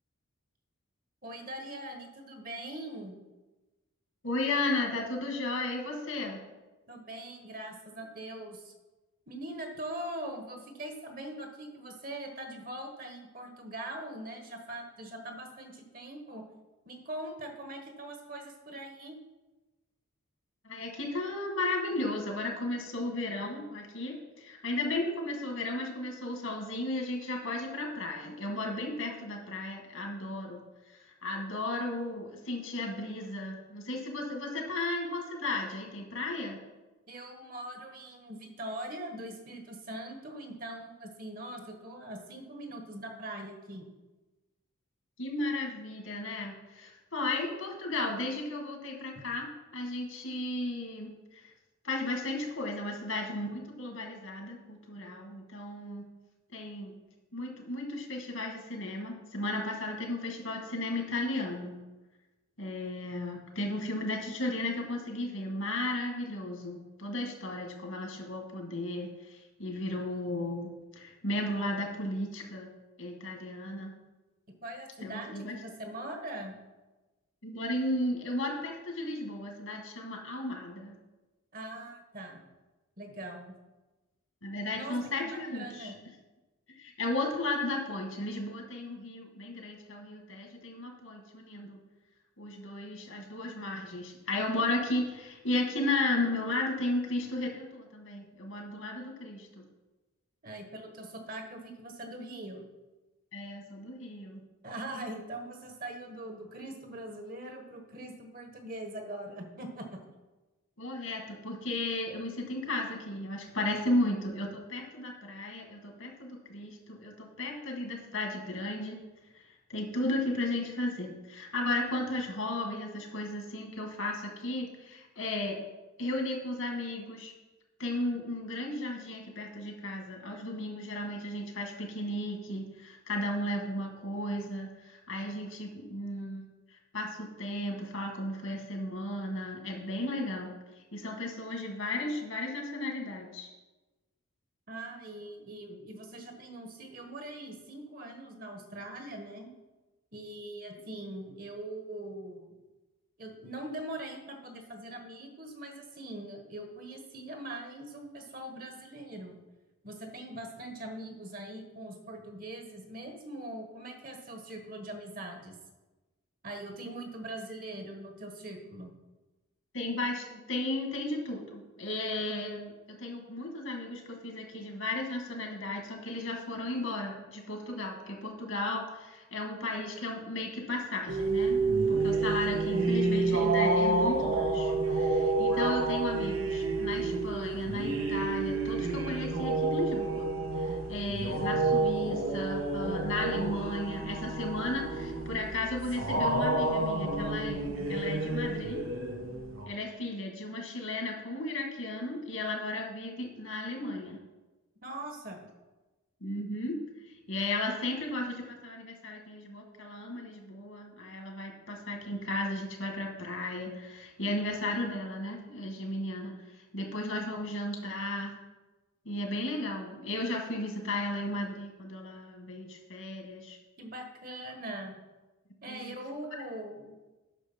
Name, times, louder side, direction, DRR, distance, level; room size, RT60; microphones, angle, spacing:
voice 1, 1.2-3.2 6.9-8.7 9.3-16.5 16.8-19.2 37.1-43.9 74.6-76.6 81.5-82.4 83.0-83.5 84.7-86.0 100.4-102.6 104.6-110.1 144.7-149.5 150.1-152.5 153.2-159.4 159.8-165.6 166.4-168.9 204.8-205.4 223.8-225.0 225.6-226.9, right 1 dB, 45° right, 4 dB, 1.4 m, -42 dB
voice 2, 4.2-6.4 20.6-30.6 31.0-36.6 45.2-51.5 51.8-56.1 56.5-57.0 57.3-61.8 62.6-72.7 73.0-74.0 75.0-75.6 77.4-80.9 84.4-85.9 86.7-91.8 92.4-99.5 103.3-104.4 110.8-119.0 119.7-125.6 126.0-127.3 127.8-140.5 140.9-143.5 169.7-190.3 190.6-198.8 199.7-204.2 206.2-206.8 207.1-218.3 219.1-223.6 225.7-225.9, left 2 dB, 80° left, 2 dB, 2.2 m, -35 dB
sound 1, 181.1-199.6, right 3 dB, 90° right, 1.5 m, -29 dB
9.1 x 6.5 x 5.4 m, 1.1 s
head